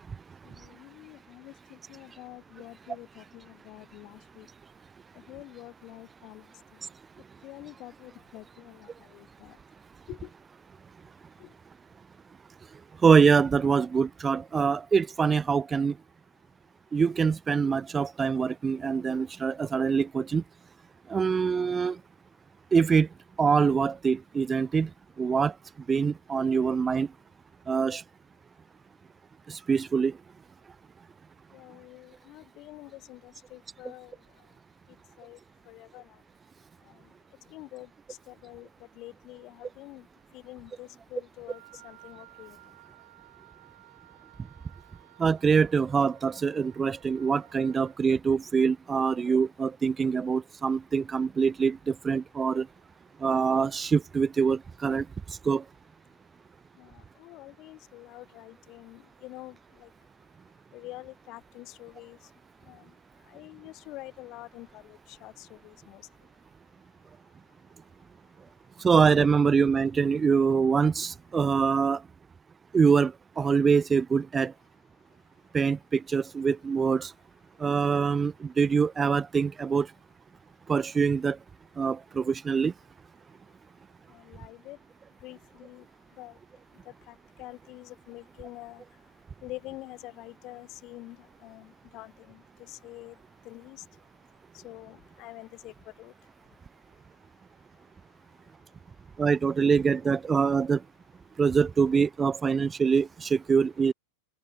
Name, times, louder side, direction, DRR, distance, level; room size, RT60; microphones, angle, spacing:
voice 1, 0.6-4.5 5.3-6.4 7.4-9.6 10.1-10.3 11.4-11.5 31.5-34.1 35.2-35.4 35.7-36.0 37.5-37.9 38.3-38.7 39.0-40.0 40.3-42.6 56.8-56.9 57.2-59.5 59.8-59.9 60.7-62.2 62.7-62.8 63.3-66.0 84.1-84.8 85.2-85.8 86.2-86.3 87.1-88.8 89.4-91.2 91.4-92.4 92.7-93.1 93.4-93.8 94.6-95.7 96.0-96.1, left 19 dB, 40° left, 4.8 m, -46 dB
voice 2, 13.0-15.9 16.9-20.4 21.1-22.0 22.7-23.1 23.4-24.9 25.2-25.5 25.9-27.1 27.7-28.0 29.5-30.1 45.2-52.7 53.2-55.0 55.3-55.6 68.8-72.0 72.7-74.5 75.5-77.1 77.6-79.9 80.7-81.4 81.8-82.7 99.2-100.8 101.4-103.9, right 5 dB, 15° right, 0.5 m, -24 dB
Wind instrument woodwind instrument, 41.5-48.0, right 19 dB, 50° right, 6.4 m, -55 dB
open air
figure-of-eight pair, 90°, 0 cm